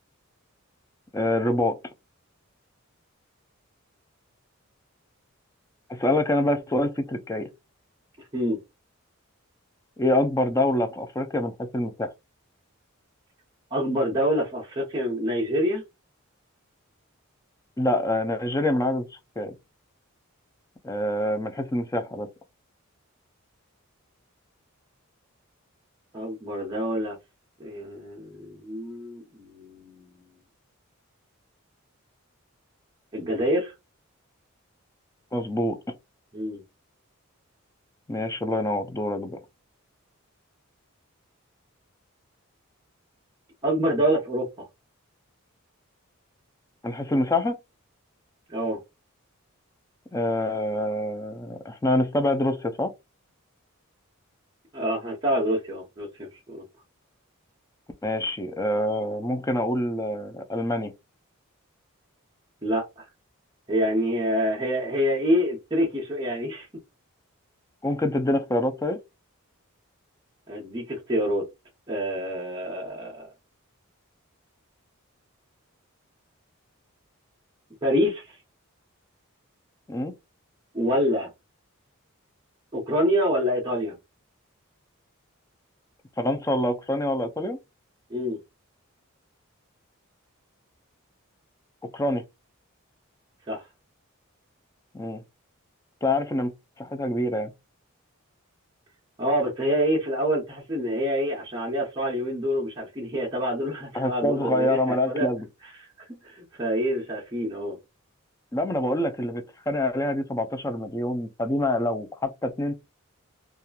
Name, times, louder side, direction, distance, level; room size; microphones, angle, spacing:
voice 1, 1.1-1.8 5.9-7.5 10.0-12.1 17.8-19.6 20.8-22.3 35.3-36.0 38.1-39.4 46.8-47.6 50.1-52.9 58.0-60.9 67.8-69.0 79.9-80.1 86.2-87.6 91.8-92.2 94.9-95.2 96.0-96.5 96.8-97.5 103.9-105.5 108.5-112.8, left 1 dB, 15° left, 0.4 m, -26 dB
voice 2, 8.2-8.6 13.7-15.8 26.1-27.2 27.6-30.2 33.1-33.7 36.3-36.6 43.6-44.7 48.5-48.8 54.7-56.6 62.6-63.0 63.7-66.7 70.5-71.4 71.9-73.3 77.8-78.4 80.7-81.3 82.7-83.9 88.1-88.4 93.5-93.6 99.2-105.3 105.8-105.9 106.2-107.8, equal, 20° right, 0.7 m, -26 dB
2.9 x 2.4 x 2.2 m
head